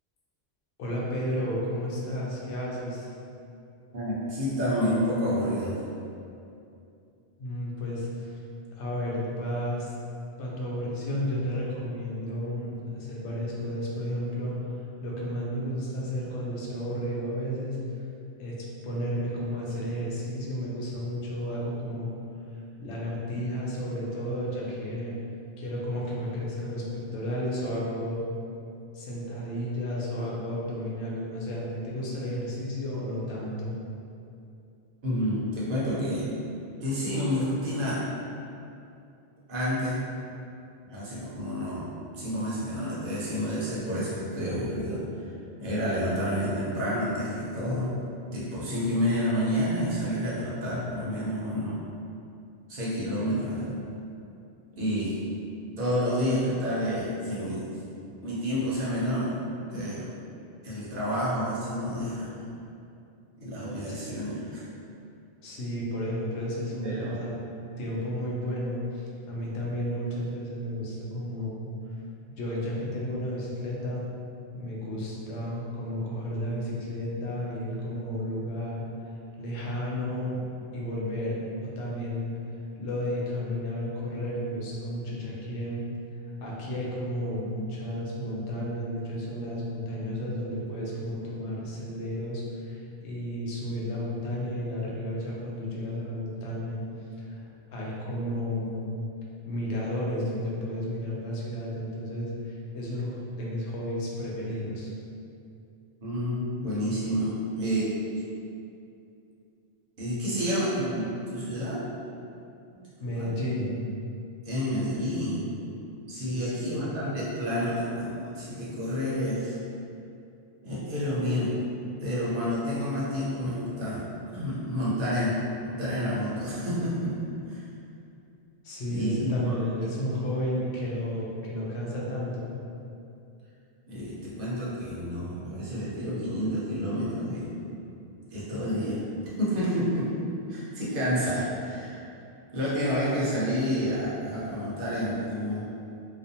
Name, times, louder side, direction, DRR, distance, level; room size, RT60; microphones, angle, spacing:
voice 1, 0.8-3.1 7.4-8.4 8.7-9.9 10.4-17.8 18.4-18.6 18.8-22.1 22.8-25.2 25.6-28.2 28.9-33.8 63.8-64.0 65.4-67.3 67.8-71.6 71.9-72.0 72.3-74.0 74.5-78.8 79.4-80.4 80.7-82.3 82.8-85.8 86.4-96.8 97.2-97.4 97.7-98.9 99.4-104.9 113.0-113.8 116.1-116.7 128.6-132.5, equal, 85° left, -4 dB, 0.9 m, -32 dB
voice 2, 3.9-5.8 35.0-36.3 36.8-38.1 39.5-40.1 40.9-41.9 42.1-45.0 45.6-48.0 48.3-51.8 52.7-53.7 54.8-55.2 55.8-57.7 58.2-59.4 59.7-60.1 60.6-62.4 63.4-64.6 66.8-67.2 106.0-107.9 110.0-111.9 112.7-112.9 113.2-113.3 114.4-115.4 116.1-119.6 120.6-121.5 122.0-127.2 127.5-127.6 128.9-129.6 133.9-137.5 138.3-139.0 139.4-140.1 140.5-142.0 142.5-145.6, equal, 55° right, -8 dB, 0.8 m, -29 dB
2.4 x 2.1 x 2.6 m, 2.6 s
omnidirectional pair, 1.1 m